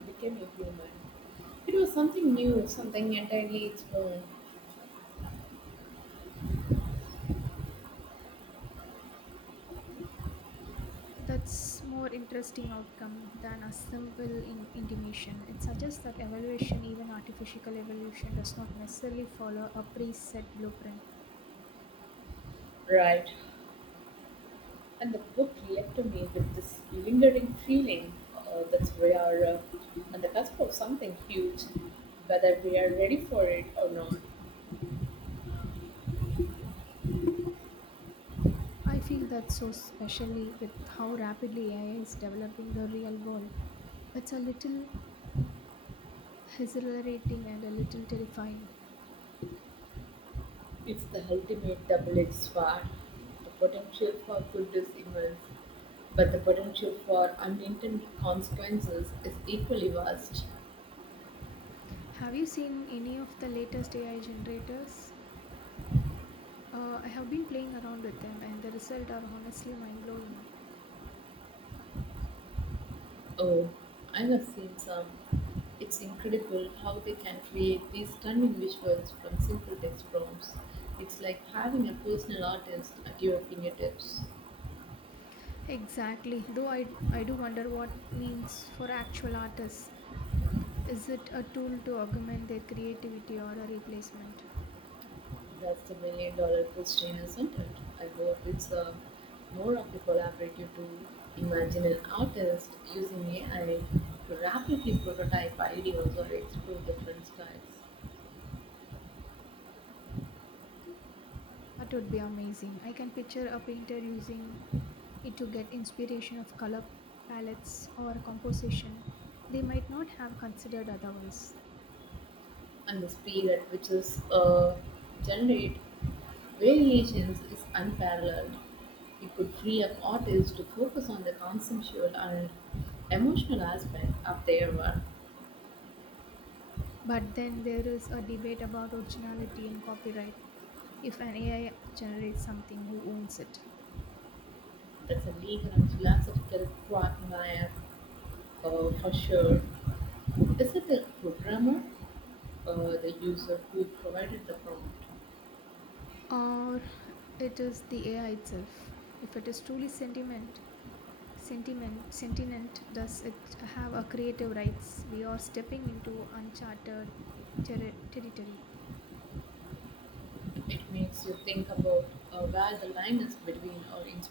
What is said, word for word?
became a human. It was something new, something entirely its own. That's more interesting outcome than a simple in- intimation. It suggests that evaluation, even artificial evolution, does not necessarily follow a preset blueprint. Right. And the book left me with this lingering feeling uh, that we are uh, on the cusp of something huge, whether we are ready for it or not. I feel that so especially with how rapidly A I is developing the real world. It's a little exhilarating and a little terrifying. It's the ultimate double edged sword. The potential for good is immense, but the potential for unintended consequences is equally vast. Have you seen any of the latest A I generators? Uh, I have been playing around with them, and the results are honestly mind blowing. Oh, I have seen some. It's incredible how they can create these stunning visuals from simple text prompts. It's like having a personal artist at your fingertips. Exactly. Though I, I do wonder what means for actual artists. Is it a tool to augment their creativity or a replacement? That's the million dollar question, isn't it? I hope it's a more of a collaborative tool. Imagine an artist using A I to rapidly prototype ideas or explore different styles. That would be amazing. I can picture a painter using it to get inspiration of color palettes or composition they might not have considered otherwise. And the speed at which is uh, generate variations is unparalleled. It could free up artists to focus on the conceptual and emotional aspect of their work. But then there is a debate about originality and copyright. If an A I generates something, who owns it? That's a legal and philosophical quagmire uh, for sure. Is it the programmer, uh, the user who provided the prompt? Or it is the A I itself? If it is truly sentiment, sentiment, sentient, does it have a creative rights? We are stepping into uncharted terri- territory. It makes you think about uh, where the line is between our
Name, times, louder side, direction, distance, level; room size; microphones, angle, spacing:
voice 1, 1.7-2.7 2.9-4.2 16.7-16.8 22.9-23.2 25.0-26.3 26.9-28.0 28.5-28.6 29.0-29.6 30.3-31.5 32.3-34.1 38.4-38.5 45.4-45.5 51.3-52.3 52.6-52.8 54.0-54.8 55.2-55.3 56.2-59.0 59.5-60.1 65.9-66.0 73.4-73.7 74.1-74.4 74.9-75.0 76.0-76.9 77.5-79.0 79.5-79.6 80.1-80.2 81.2-82.8 83.2-83.9 87.0-87.1 95.6-95.7 96.0-97.5 98.2-98.8 99.6-99.8 100.1-100.5 101.4-102.6 103.0-103.8 104.4-106.4 118.7-118.8 122.9-123.6 123.9-124.0 124.3-124.8 125.3-125.7 126.6-127.3 127.7-128.5 129.4-130.4 130.8-131.2 131.4-132.5 133.1-133.8 134.3-134.9 145.1-145.2 145.5-146.2 146.5-146.7 146.9-147.7 148.6-149.6 150.3-151.8 152.7-153.8 154.1-154.3 170.7-171.1 171.5-172.0 172.3-173.3, right 2 dB, 30° right, 0.6 m, -29 dB
voice 2, 9.7-10.1 11.2-21.0 30.0-30.2 31.6-31.9 32.7-33.3 34.1-35.2 35.5-36.6 37.1-38.1 38.9-43.5 44.1-44.9 46.5-48.7 49.4-49.6 61.0-65.9 66.5-71.2 85.1-90.6 90.8-95.7 110.9-111.0 111.8-114.7 115.2-116.8 117.3-119.0 119.5-121.5 137.0-140.3 141.0-143.5 143.9-144.3 156.2-168.7 169.2-169.3 169.6-169.7 173.7-174.1, left 4 dB, 45° left, 0.4 m, -39 dB
11.0 x 4.1 x 6.4 m
head